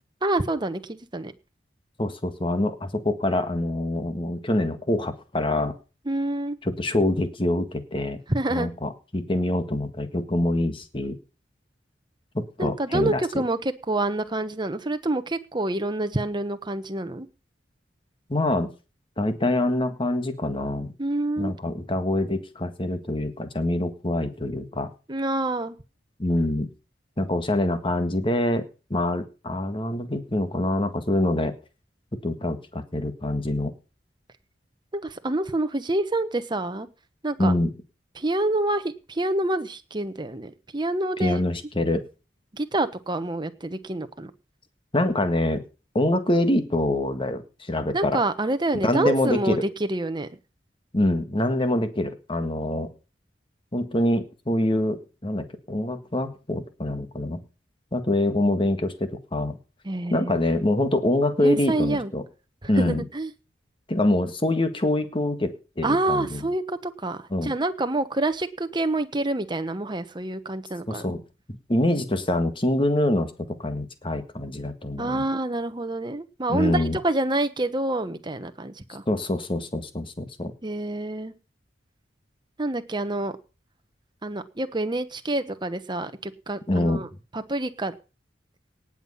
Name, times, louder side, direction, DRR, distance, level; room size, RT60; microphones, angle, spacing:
voice 1, 0.2-1.3 6.1-6.6 8.3-8.7 12.6-17.3 21.0-21.5 25.1-25.8 34.9-36.9 37.2-37.5 38.2-41.4 42.5-44.3 47.9-50.3 59.8-60.4 61.4-62.1 62.8-63.3 65.8-71.1 75.0-79.0 80.6-81.3 82.6-83.4 84.2-87.1 87.3-87.9, right 2 dB, 25° right, 9 dB, 1.1 m, -27 dB
voice 2, 2.0-5.7 6.6-8.2 8.5-11.2 12.3-13.4 18.3-18.7 19.2-20.9 21.4-24.9 26.2-26.7 27.2-28.6 28.9-31.5 32.2-33.7 37.4-37.7 41.2-42.0 44.9-45.6 45.9-48.2 48.7-49.6 50.9-52.9 53.7-57.4 57.9-59.6 60.1-62.2 62.7-63.0 63.9-66.4 67.3-67.5 70.9-71.2 71.7-75.3 76.5-77.0 79.1-80.5 86.7-87.0, left 1 dB, 30° left, 9 dB, 1.7 m, -25 dB
18.5 x 7.5 x 5.6 m, 0.33 s
head